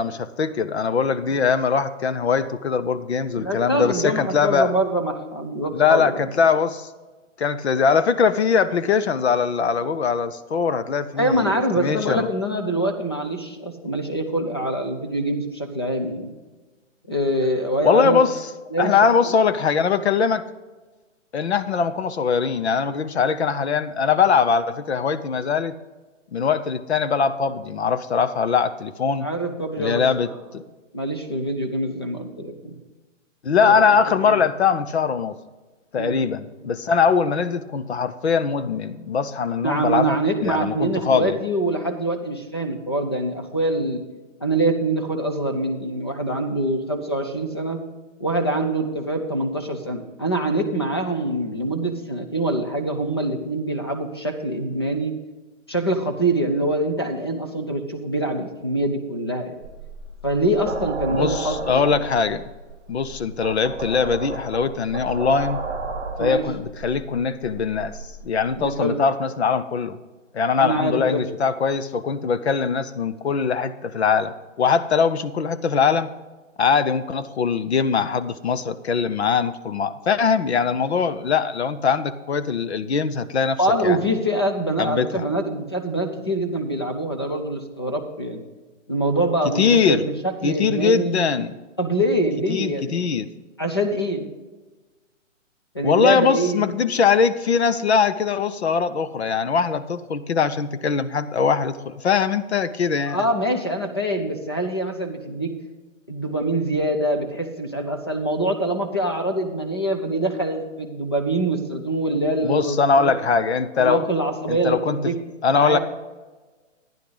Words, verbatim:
مش هفتكر، انا بقول لك دي ايام الواحد كان هوايته كده البورد جيمز والكلام ده، بس هي كانت لعبه لا لا كانت لعبه بص كانت لذيذه على فكره. في ابلكيشنز على على جوجل على الستور هتلاقي فيه. ايوه ما انا عارف، بس انا بقول لك ان انا دلوقتي معليش اصلا ماليش اي خلق على الفيديو جيمز بشكل عام يعني. إيه والله بص احنا انا بص اقول لك حاجه، انا بكلمك ان احنا لما كنا صغيرين يعني، انا ما اكذبش عليك، انا حاليا انا بلعب على فكره، هوايتي ما زالت من وقت للتاني بلعب بابجي، ما اعرفش تلعبها ولا لا على التليفون. عارف بابجي اللي هي لعبه، ماليش في الفيديو جيمز زي ما قلت لك. لا انا اخر مره لعبتها من شهر ونص تقريبا، بس انا اول ما نزلت كنت حرفيا مدمن، بصحى من النوم بلعبها يعني كنت فاضي. ولحد دلوقتي مش فاهم الحوار ده يعني. اخويا ال... انا ليا اتنين اخوات اصغر مني يعني، واحد عنده خمسة وعشرين سنه، واحد عنده انت فاهم تمنتاشر سنه. انا عانيت معاهم لمده سنتين ولا حاجه، هما الاثنين بيلعبوا بشكل ادماني بشكل خطير يعني، اللي هو انت قلقان اصلا انت بتشوفه بيلعب الكميه دي كلها يعني. فليه اصلا كان بص اقول لك حاجه، بص انت لو لعبت اللعبه دي حلاوتها ان هي اونلاين، فهي بتخليك كونكتد بالناس يعني، انت اصلا بتعرف ناس من العالم كله يعني. انا الحمد لله الانجليش بتاعي كويس، فكنت بكلم ناس من كل حته في العالم، وحتى لو مش من كل حته في العالم عادي ممكن ادخل جيم مع حد في مصر اتكلم معاه ندخل معاه، فاهم يعني الموضوع. لا لو انت عندك هوايه الجيمز هتلاقي نفسك يعني. وفي فئات بنات بنات فئات بنات كتير جدا بيلعبوها، ده برضه اللي استغربت يعني. الموضوع بقى كتير كتير جدا. طب ليه كتير ليه؟ كتير عشان ايه يعني؟ والله بص ما اكدبش عليك، في ناس لها كده بص اغراض اخرى يعني، واحده بتدخل كده عشان تكلم حد، او واحد يدخل فاهم انت كده يعني. اه ماشي انا فاهم، بس هل هي مثلا بتديك الدوبامين زياده، بتحس مش عارف اصل الموضوع طالما فيه اعراض ادمانيه فدي دخلت في الدوبامين والسيروتونين واللي هي بص انا اقول لك حاجه، انت لو انت لو كنت انا اقول لك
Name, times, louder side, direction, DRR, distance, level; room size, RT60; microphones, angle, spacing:
voice 1, 0.0-4.7 5.7-6.9 7.4-12.3 17.8-18.4 18.8-20.4 21.3-25.7 26.3-29.3 29.8-30.6 33.4-35.4 35.9-41.4 61.1-62.4 62.9-65.6 66.2-68.0 68.2-70.0 70.3-76.1 76.6-84.0 84.8-85.3 89.6-90.0 90.4-91.5 92.5-93.3 95.8-103.2 112.4-114.0 114.5-115.2 115.4-115.8, left 6 dB, 55° left, 13 dB, 0.8 m, -21 dB
voice 2, 3.4-6.3 11.2-16.3 17.1-18.2 18.7-19.0 19.2-19.3 29.2-30.0 30.9-32.8 33.6-34.0 34.3-34.4 36.0-36.2 39.6-44.1 44.4-47.8 48.2-55.1 55.7-59.6 60.2-61.9 66.2-66.4 68.6-69.0 70.6-71.2 83.6-88.4 88.9-91.2 91.8-93.0 93.6-94.2 95.7-96.7 103.1-105.5 106.1-113.1 113.8-115.2 115.5-115.8, right 1 dB, 20° left, 5 dB, 0.5 m, -24 dB
sound 1, 59.6-68.8, right 4 dB, ahead, 0.9 m, -33 dB
11.5 x 10.5 x 3.9 m, 1.2 s
hypercardioid pair, 175°, 38 cm